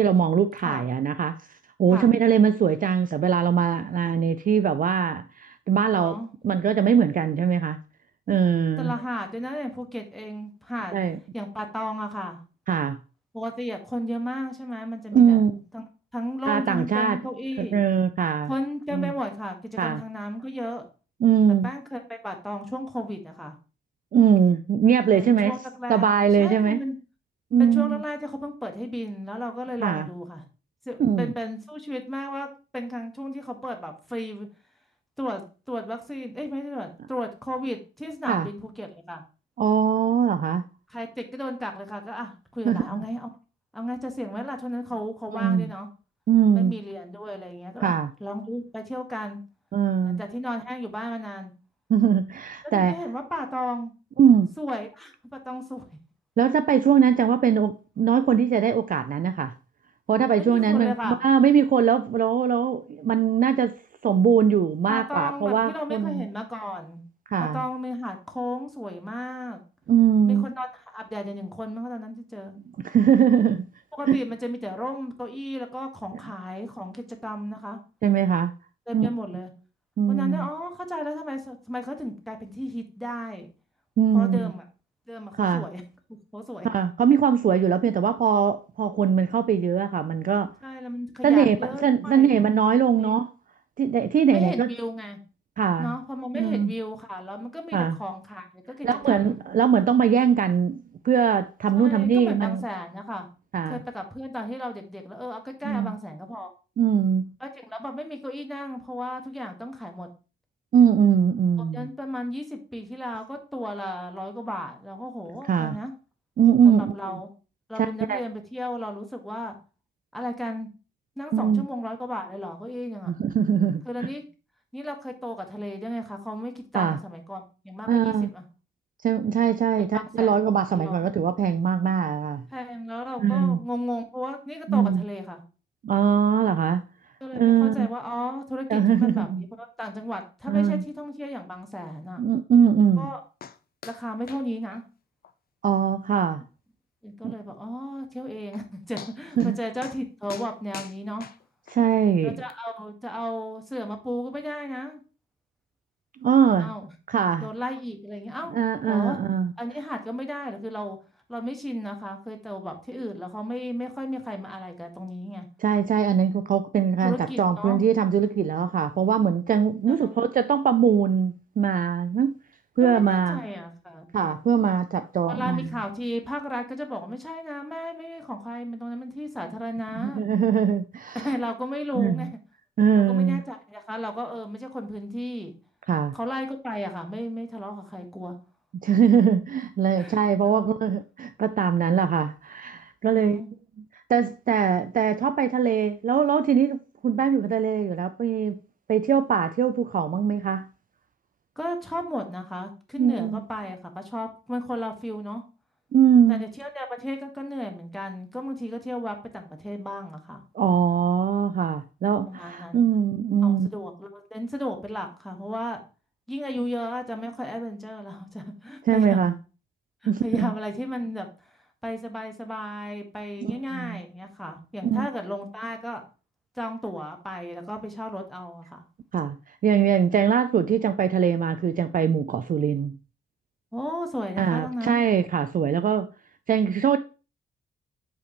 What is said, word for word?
เรามองรูปถ่ายอะนะคะโอ้ทำไมค่ะทะเลมันสวยจังแต่เวลาเรามาในที่แบบว่าบ้านเราเนาะมันก็จะไม่เหมือนกันใช่ไหมคะเออแต่ละหาดด้วยนะอย่างภูเก็ตเองหาดใช่อย่างป่าตองอะค่ะค่ะปกติอะคนเยอะมากใช่ไหมมันจะอืมีแต่มทั้งทั้งร่มทั้งเต็ต่างชานท์ติเก้าอี้เออค่ะคนเต็อืมมไปหมดค่ะกิจกค่ะรรมทางน้ำก็เยอะอืมแต่แป้งเคยไปป่าตองช่วงโควิดอะค่ะอืมเงียบเลยใช่ไหมเป็นช่วงแรสบายๆใช่เลยใช่ไหมค่ะมันอืมเป็นช่วงแรกๆที่เขาเพิ่งเปิดให้บินแล้วเราก็เลยลอค่ะงดูค่ะซึ่งอืมเป็นเป็นสู้ชีวิตมากว่าเป็นครั้งช่วงที่เขาเปิดแบบฟรีตรวจตรวจวัคซีนเอ้ยไม่ใช่ตรวจตรวจโควิดที่สนามบินภูค่ะเก็ตเลยค่ะ อ๋อเหรอคะใครติดก็โดนกักเลยค่ะก็อ่ะคุยกันหลานเอาไงเอาเอาไงจะเสี่ยงไหมล่ะช่วงนั้นเขาเขาอืมว่างด้วยเนาะอืมไม่มีเรียนด้วยอะไรเงี้ยก็ค่ะอ่ะลองดูไปเที่ยวกันอืหลังจากที่ม นอนแห้งอยู่บ้านมานาน แต่แล้วถึงจะเห็นว่าป่าตองอืมสวยป่าตองสวยแล้วถ้าไปช่วงนั้นจังว่าเป็นโอน้อยคนที่จะได้โอกาสนั้นนะคะเพราะถ้าไปไม่มีช่วงนั้นมันคนเลยค่ะอ่าไม่มีคนแล้วแล้วแล้วมันน่าจะสมบูรณ์อยู่มากป่าตองกว่าเพราะว่าแบบที่เราคนไม่เคยเห็นมาก่อนค่ะป่าตองมีหาดโค้งสวยมากอืม มีคนนอนอาบแดดอย่างหนึ่งคนเมื่อตอนนั้นที่เจอ ปกติมันจะมีแต่ร่มเก้าอี้แล้วก็ของขายของกิจกรรมนะคะใช่ไหมคะเต็มอืมไปหมดเลยอืมวันนั้นเนี่ยอ๋อเข้าใจแล้วทำไมทำไมเขาถึงกลายเป็นที่ฮิตได้อืเพราะเดิมอะมเดิมอะเขาสวยค่ะ เขาสวยค่ะเขามีความสวยอยู่แล้วเพียงแต่ว่าพอพอคนมันเข้าไปเยอะอะค่ะมันก็ใช่แล้วมันขเสน่ห์ยะเยอะเสด้วยเสน่ห์มันน้อยลงเนาะที่ที่ไหนไม่เห็นไหนก็วิวไงค่ะเนาะพอมันอืมไม่เห็นวิวค่ะแล้วมันก็มีแต่ของค่ะขายก็กิแล้วเหมือนจกรรมแล้วเหมือนต้องมาแย่งกันเพื่อทำใช่นู่นทำนี่ก็เหมือนมันบางแสนนะคะค่ะเคยไปกับเพื่อนตอนที่เราเด็กๆแล้วเออเอาใกอืมล้ๆเอาบางแสนก็พออืมไปถึงแล้วแบบไม่มีเก้าอี้นั่งเพราะว่าทุกอย่างต้องขายหมด อืมอืมอืมตอนนั้นประมาณยี่สิบปีที่แล้วก็ตัวละร้อยกว่าบาทเราก็โหแพค่ะงนะอืมอืมสำหรับเราเราใช่เป็นนักเรียนไปเที่ยวเรารู้สึกว่าอะไรกันนั่งอืม สองชั่วโมงร้อยกว่าบาทเลยเหรอก็เองยังอ่ะคือ ตอนนี้นี่เราเคยโตกับทะเลด้วยไงคะเขาไม่คิดตังค่ะค์สมัยก่อนอย่างมากอ่ก็ยี่สิบอ่ะาใช่ใช่ใช่อย่างถ้าบางแสนถ้าร้อยกว่าบาทสมัยก่อนก็ถือว่าแพงมากมากอะค่ะแพงแล้วเราก็อืมงงๆเพราะว่านี่ก็โตอืกับทะเลมค่ะ อ๋อเหรอคะก็เลเออยไม่เข้าใจว่าอ๋อธุรกิจที่มันแบบนี้เพราะว่าต่างจังหวัดถ้าไม่ใช่ที่ท่องเที่ยวอย่างบางแสนอ่ะอืมอืมอืมก็ราคาไม่เท่านี้นะอ๋อค่ะก็เลยบอกอ๋อเที่ยวเองเจอมาเจอเจ้าถิ่นเขาแบบแนวนี้เนาะใช่แล้วจะเอาจะเอาเสื่อมาปูก็ไม่ได้นะเออเอ้าค่ะโดนไล่อีกอะไรเงี้ยเอ้าเออเออเหรอเอออันนี้หัดก็ไม่ได้เหรอคือเราเราไม่ชินนะคะเคยโตแบบที่อื่นแล้วเขาไม่ไม่ค่อยมีใครมาอะไรกันตรงนี้ไงใช่ใช่อันนั้นเขาเขาเป็นกาธุรรจับจองพื้กิจเนาะนที่ทำธุรกิจแล้วค่ะเพราะว่าเหมือนจะรู้สึกเขาใช่จะต้องประมูลมานะเพื่อมาก็ไม่แน่ใจอ่ะค่ะ ค่ะเพื่อมาจับจองมา เวลามีข่าวทีภาครัฐก็จะบอกว่าไม่ใช่นะแม่ไม่ใช่ของใครมันตรงนั้นมันที่สาธารณะ แต่เราก็ไม่รู้ไงเอเราก็ไม่แน่ใจอนะคะเราก็เออไม่ใช่คนพื้นที่ค่ะ เขาไล่ก็ไปอะค่ะไม่ไม่ทะเลาะกับใครกลัว เลยใช่เพราะว่าก็ก็ตามนั้นแหละค่ะก็เลยเนาะแต่แต่แต่ชอบไปทะเลแล้วแล้วทีนี้คุณแป้งอยู่ทะเลอยู่แล้วไปไปเที่ยวป่าเที่ยวภูเขาบ้างไหมคะก็ชอบหมดนะคะขึ้นอืมเหนือก็ไปอะค่ะก็ชอบมันคนละฟิลเนาะอืมแต่จะเที่ยวในประเทศก็ก็เหนื่อยเหมือนกันก็บางทีก็เที่ยววับไปต่างประเทศบ้างอะค่ะอ๋อค่ะแล้วประมาณนั้นอืมอืเอามสะดวกเราเน้นสะดวกเป็นหลักค่ะเพราะว่ายิ่งอายุเยอะจะไม่ค่อยแอดเวนเจอร์แล้วจะพยายาม ใช่ไหมคะ พยายามอะไรที่มันแบบไปสบายสบายไปอืง่ายๆอย่างมเงี้ยค่ะอย่างถ้าเกิดอืม ลงใต้ก็จองตั๋วไปแล้วก็ไปเช่ารถเอาอะค่ะค่ะอย่างอย่างแจงล่าสุดที่จังไปทะเลมาคือจังไปหมู่เกาะสุรินทร์โอ้สวยอ่านะคะตรงนั้นใช่ค่ะสวยแล้วก็แจงโชค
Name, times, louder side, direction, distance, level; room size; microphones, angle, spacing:
voice 1, 0.0-1.4 1.8-6.2 6.4-7.8 8.3-8.9 10.9-11.2 12.7-13.0 15.1-15.6 16.5-17.2 17.6-18.5 18.9-19.1 19.8-20.0 21.2-21.7 24.1-25.5 25.9-26.8 27.5-28.0 29.8-30.1 31.0-31.3 38.3-38.5 39.6-40.6 42.6-43.0 45.3-45.7 46.3-46.7 47.8-48.1 49.7-50.2 51.9-52.9 54.2-54.5 56.4-59.5 60.1-63.8 64.0-66.3 67.3-67.6 69.9-70.5 72.8-73.7 74.1-74.2 78.0-78.5 78.9-79.1 80.0-80.5 84.0-84.5 85.3-85.7 86.6-90.5 91.2-93.3 93.8-94.7 95.6-96.0 96.3-96.7 97.7-98.0 98.8-102.6 103.5-103.8 105.6-106.0 106.8-107.3 110.7-111.9 115.4-115.8 116.4-116.9 117.8-118.2 121.3-121.7 123.1-124.1 126.7-127.0 127.9-128.3 129.0-132.4 133.2-133.6 134.7-135.0 135.8-136.8 137.3-137.9 138.7-139.4 140.5-140.8 142.2-143.1 145.6-146.4 147.2-147.3 149.4-149.6 151.7-152.4 156.2-156.7 157.1-157.5 158.5-159.5 165.6-172.3 172.8-173.4 174.1-175.7 180.0-181.3 182.0-182.3 182.8-183.4 185.9-186.1 188.8-193.4 194.1-198.6 198.9-200.7 203.0-203.4 205.9-206.4 210.5-213.7 218.9-219.3 220.1-220.5 223.4-224.0 224.8-225.1 229.1-229.4 229.6-233.0 234.4-236.1 236.5-237.0, right 8 dB, 45° right, 0.4 m, -21 dB
voice 2, 5.9-6.3 8.8-11.0 11.3-12.4 13.3-15.4 15.7-15.8 16.1-17.8 18.5-20.9 21.6-23.5 25.1-26.9 27.6-30.4 30.9-32.5 32.7-34.5 35.2-39.2 40.9-43.3 43.7-45.9 46.5-47.9 48.2-49.4 50.0-51.5 52.7-53.9 54.6-55.9 60.4-61.2 64.9-67.0 67.4-69.6 70.2-72.5 74.0-77.8 78.9-79.5 80.1-83.5 84.1-84.6 85.1-85.8 86.3-86.7 90.6-92.3 93.0-93.2 94.3-95.2 95.8-99.4 101.8-103.3 103.7-106.5 107.4-110.1 111.7-115.9 116.6-117.3 117.7-119.6 120.1-120.7 121.2-123.1 123.9-124.3 124.7-128.4 129.9-130.4 130.7-131.1 132.5-135.4 137.2-142.2 143.0-143.2 143.8-144.8 147.0-151.3 152.2-155.0 156.6-156.9 157.4-158.5 158.8-159.2 159.6-161.0 161.3-165.5 167.0-167.8 169.9-170.2 172.8-174.1 175.2-180.2 181.1-182.4 182.9-185.5 186.1-188.4 190.0-190.6 193.1-193.5 201.6-205.4 206.3-210.4 212.3-212.9 213.4-215.8 216.3-219.3 220.0-221.3 221.8-226.0 226.6-228.8 233.7-235.1, equal, ahead, 1.5 m, -34 dB
sound 1, 143.4-143.6 143.8-144.0 144.3-144.5 144.7-144.8 145.2-145.3 145.7-145.8 146.3-146.4 148.1-148.2 148.5-148.7 149.0-149.5 149.8-150.0 150.3-151.8 152.5-152.6, left 7 dB, 50° left, 0.5 m, -42 dB
8.3 x 4.9 x 3.0 m
wide cardioid pair, 115°, 19 cm